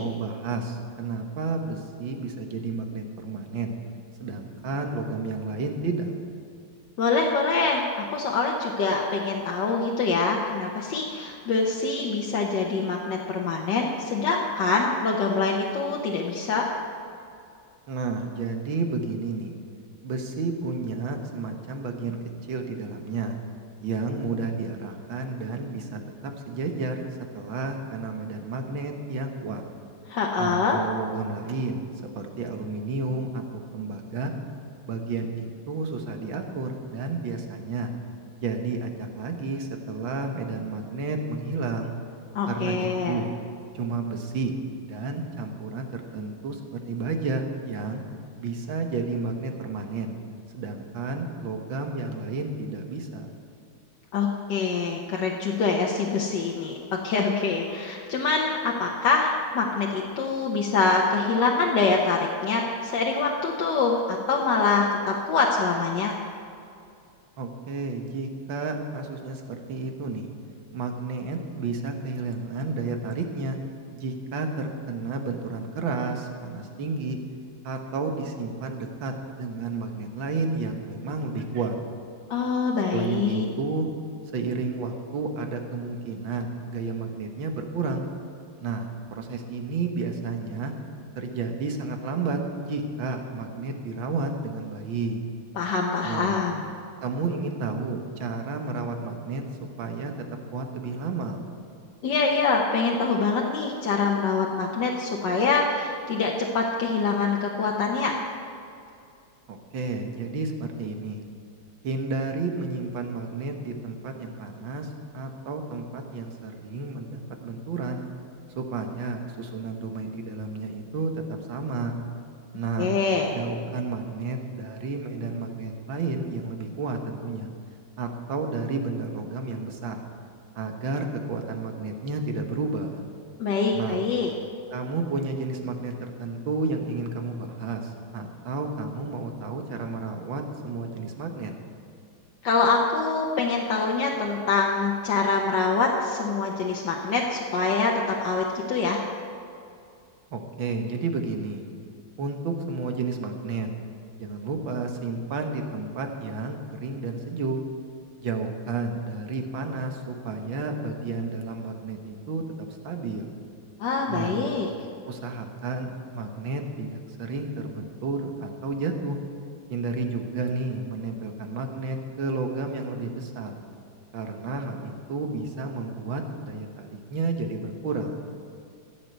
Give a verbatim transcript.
Mau bahas kenapa besi bisa jadi magnet permanen, sedangkan logam yang lain tidak. Boleh, boleh. Aku soalnya juga pengen tahu gitu ya, kenapa sih besi bisa jadi magnet permanen, sedangkan logam lain itu tidak bisa? Nah, jadi begini nih. Besi punya semacam bagian kecil di dalamnya yang mudah diarahkan dan bisa tetap sejajar setelah kena medan magnet yang kuat. Nah, Heeh. kalau logam lain seperti aluminium atau tembaga, bagian itu susah diatur dan biasanya jadi acak lagi setelah medan magnet menghilang. Karena Oke. itu, cuma besi dan campuran tertentu seperti baja yang bisa jadi magnet permanen, sedangkan logam yang lain tidak bisa. Oke, keren juga ya si besi ini. Oke, oke. Cuman apakah magnet itu bisa kehilangan daya tariknya seiring waktu tuh atau malah tetap kuat selamanya? Oke, jika kasusnya seperti itu nih, magnet bisa kehilangan daya tariknya jika terkena benturan keras, panas tinggi, atau disimpan dekat dengan magnet lain yang memang lebih kuat. Oh, Selain baik. itu, seiring waktu ada kemungkinan gaya magnetnya berkurang. Nah, proses ini biasanya terjadi sangat lambat jika magnet dirawat dengan baik. Paham, Nah, paham. kamu ingin tahu cara merawat magnet supaya tetap kuat lebih lama? Iya, iya, pengen tahu banget nih cara merawat magnet supaya tidak cepat kehilangan kekuatannya. Oke, jadi seperti ini. Hindari menyimpan magnet di tempat yang panas atau tempat yang sering mendapat benturan supaya susunan domain di dalamnya itu tetap sama. Nah, Oke. jauhkan magnet dari medan magnet lain yang lebih kuat tentunya atau dari benda logam yang besar agar kekuatan magnetnya tidak berubah. Baik, Nah, baik. kamu punya jenis magnet tertentu yang ingin kamu bahas, atau kamu mau tahu cara merawat semua jenis magnet? Kalau aku pengen tahunya tentang cara merawat semua jenis magnet supaya tetap awet gitu ya. Oke, jadi begini. Untuk semua jenis magnet, jangan lupa simpan di tempat yang kering dan sejuk. Jauhkan dari panas supaya bagian dalam magnet itu tetap stabil. Ah, Nah, baik. usahakan magnet tidak sering terbentur atau jatuh. Hindari juga nih menempelkan magnet ke logam yang lebih besar, karena hal itu bisa membuat daya tariknya jadi berkurang.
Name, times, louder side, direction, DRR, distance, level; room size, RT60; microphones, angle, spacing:
voice 1, 0.0-3.8 4.2-6.1 17.9-19.6 20.0-22.2 22.5-23.4 23.8-27.1 27.3-29.6 30.4-31.9 32.2-34.3 34.9-37.9 38.4-41.9 42.5-43.3 43.7-44.5 44.8-46.6 46.9-48.0 48.4-50.1 50.5-53.3 67.4-70.3 70.7-73.6 73.9-77.2 77.6-81.8 82.9-83.9 84.3-88.1 88.6-90.7 91.2-95.2 96.0-96.4 97.0-99.4 99.8-100.1 100.5-101.4 109.5-111.2 111.8-118.0 118.6-121.9 122.5-122.9 123.3-127.5 128.0-130.0 130.6-133.0 133.7-134.0 134.7-141.5 150.3-151.7 152.2-153.7 154.2-157.6 158.2-162.4 162.8-163.3 164.1-164.5 165.1-169.2 169.7-173.5 174.1-178.2, right 3 dB, 75° right, 4 dB, 2.0 m, -31 dB
voice 2, 7.0-16.7 30.1-30.8 42.3-43.2 54.1-66.1 82.3-83.4 95.6-96.6 102.0-108.2 122.8-123.3 133.4-134.3 142.4-149.0 163.8-164.7, left 4 dB, 65° left, -1 dB, 1.6 m, -25 dB
14.5 x 7.6 x 7.9 m, 2.5 s
omnidirectional pair, 2.2 m